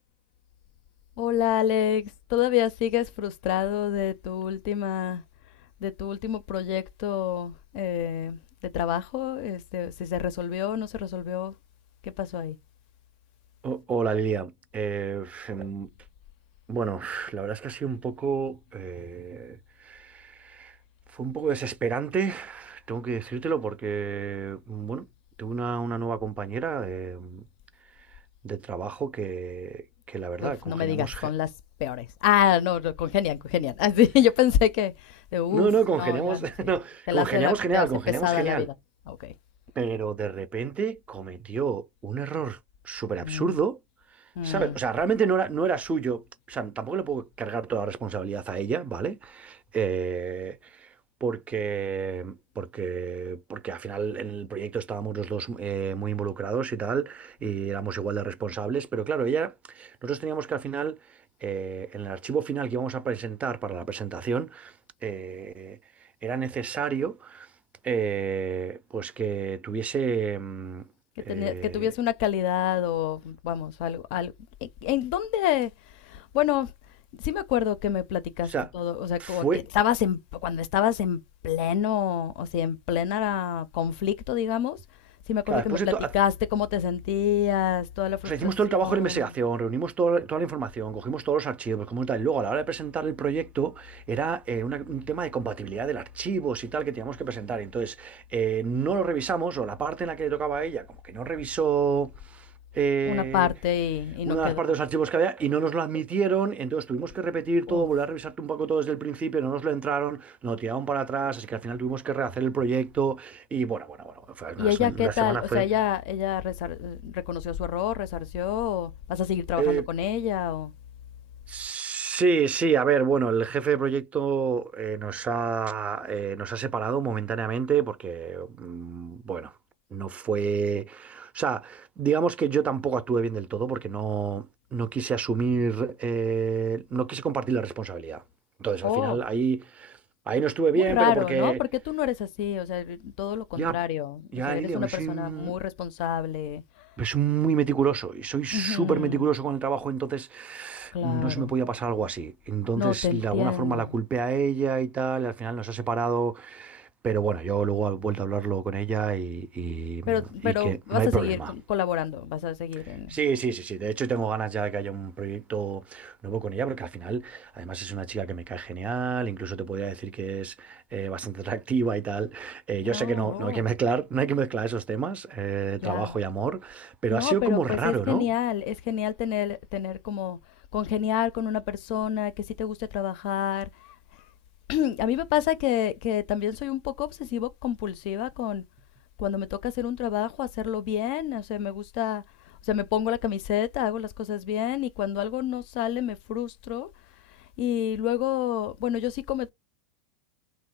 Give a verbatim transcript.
Hola Alex, ¿todavía sigues frustrado de tu última, de tu último proyecto eh, de trabajo? Este, si se resolvió o no se resolvió, ¿qué pasó ahí? O- Hola Lilia. Eh, em, bueno, la verdad es que ha sido un poco, eh, fue un poco desesperante, tengo que decírtelo porque, bueno, tuve una, una nueva compañera de, de trabajo que, que la verdad Uf, no me digas, congeniamos. son ge- las peores. Ah, no, no, congenian, congenian. Así, yo pensé que, de, No, no, uf, no, congeniamos, ya, sí, no, te la hace, congeniamos te genial, hace congeniamos pesada la genial. vida. Ok. Pero de repente cometió un error súper Mm, absurdo, ¿sabes? O mm, sea, realmente no era, no era suyo, o sea, tampoco le puedo cargar toda la responsabilidad a ella, ¿vale? Eh, porque, porque, porque al final en el proyecto estábamos los dos eh, muy involucrados y tal, y éramos igual de responsables, pero claro, ella, nosotros teníamos que al final, eh, en el archivo final que íbamos a presentar para la presentación, eh, era necesario eh, pues que tuviese... mm, que, tenía- que tuviese eh, una calidad o, vamos, algo, algo. ¿En en dónde? Bueno, sí me acuerdo que me o platicaste sea, todo, o sea, como que fue... estabas en, cuando estabas en pleno, o sea, en plena conflicto, digamos, sí me acuerdo Claro, que me después de to- platicaste cómo te sentías, toda la o sea, hicimos todo el trabajo de frustración. investigación, reunimos todo- toda la información, cogimos todos los archivos, como tal, y luego a la hora de presentar el proyecto era eh, una- un tema de compatibilidad de archivos y tal que teníamos que presentar. Entonces, eh, no lo revisamos, o la parte en la que le tocaba a ella, como que no revisó Una eh, parte y, y una no de las partes de quedó. los archivos que había y no nos lo admitieron, entonces tuvimos que repetir todo, Uf, volver a revisar un poco todo desde el principio, no nos lo entraron, nos lo tiraron para atrás, así que al final tuvimos que rehacer el proyecto y bueno, bueno, bueno, fue ¿y una, ella qué la tal? semana O sea, fue... ella, ella resar- reconoció su error, resarció, o vas a seguir trabajando eh, con ella, o... Sí, sí, a ver, bueno, el jefe de proyecto eh, nos ha, eh, nos ha separado momentáneamente porque, mm, bueno, no fue... O sea, digamos que yo tampoco actué bien del todo porque no, no quise asumir, eh, no quise compartir la responsabilidad. Entonces, al final, Oh, ahí, ahí no estuve muy bien, pero raro, ¿no? porque Porque tú no eres así, o sea, todo lo ya, contrario. O sea, ya, eres Lidia, una soy persona muy un, responsable. es muy meticuloso y soy súper Ujú, meticuloso con el trabajo, entonces no se me claro. podía pasar algo así. No, te Entonces, de alguna forma la entiendo. culpé a ella y tal, y al final nos ha separado, pero bueno, yo luego he vuelto a hablarlo con ella y, y- Pero, y pero que no vas hay a seguir problema. co- colaborando, vas a seguir en... Sí, sí, sí, sí. De hecho, tengo ganas ya de que haya un proyecto nuevo con ella, porque al final, además, es una chica que me cae genial. Incluso te podría decir que es eh, bastante atractiva y tal. Eh, yo sé que no, no hay que Oh, oh, mezclar, no hay que mezclar esos temas, eh, claro. trabajo y amor, pero ha No, sido pero como pues es raro, ¿no? genial, es genial tener, tener como congeniar con una persona que sí te guste trabajar. A mí me pasa que, que también soy un poco obsesivo compulsiva con cuando me toca hacer un trabajo, hacerlo bien, o sea, me gusta, o sea, me pongo la camiseta, hago las cosas bien y cuando algo no sale me frustro y luego, bueno, yo sí cometo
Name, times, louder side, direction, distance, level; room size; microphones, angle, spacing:
voice 1, 1.2-5.2 5.8-11.5 12.0-12.6 30.4-31.5 31.8-36.7 37.1-38.8 39.1-39.3 43.1-43.6 44.4-44.8 71.3-74.3 74.6-75.7 76.1-76.7 77.2-84.8 85.3-89.3 103.1-104.8 107.7-107.9 114.6-120.7 138.8-139.2 140.7-146.6 148.5-149.3 150.9-151.6 152.8-154.0 160.1-163.2 172.8-173.7 175.8-176.2 177.1-180.4 180.7-183.9 184.7-188.6 189.2-192.2 192.7-196.9 197.6-199.5, left 11 dB, 50° left, 0.4 m, -27 dB
voice 2, 13.6-15.9 16.7-20.7 21.1-25.1 25.4-27.4 28.4-31.3 35.5-38.7 39.8-42.6 42.8-43.8 44.4-50.9 51.2-61.0 61.4-64.7 65.0-65.8 66.2-67.5 67.8-70.9 71.2-71.9 78.5-78.7 79.2-79.6 85.5-86.1 88.2-102.5 102.7-103.5 104.3-115.7 119.6-119.9 121.5-129.5 129.9-138.2 138.6-140.0 140.3-141.6 143.6-143.8 144.3-145.6 147.0-161.5 162.8-178.3, right 6 dB, 20° right, 0.4 m, -28 dB
2.9 x 2.0 x 3.5 m
figure-of-eight pair, 90°, 6 cm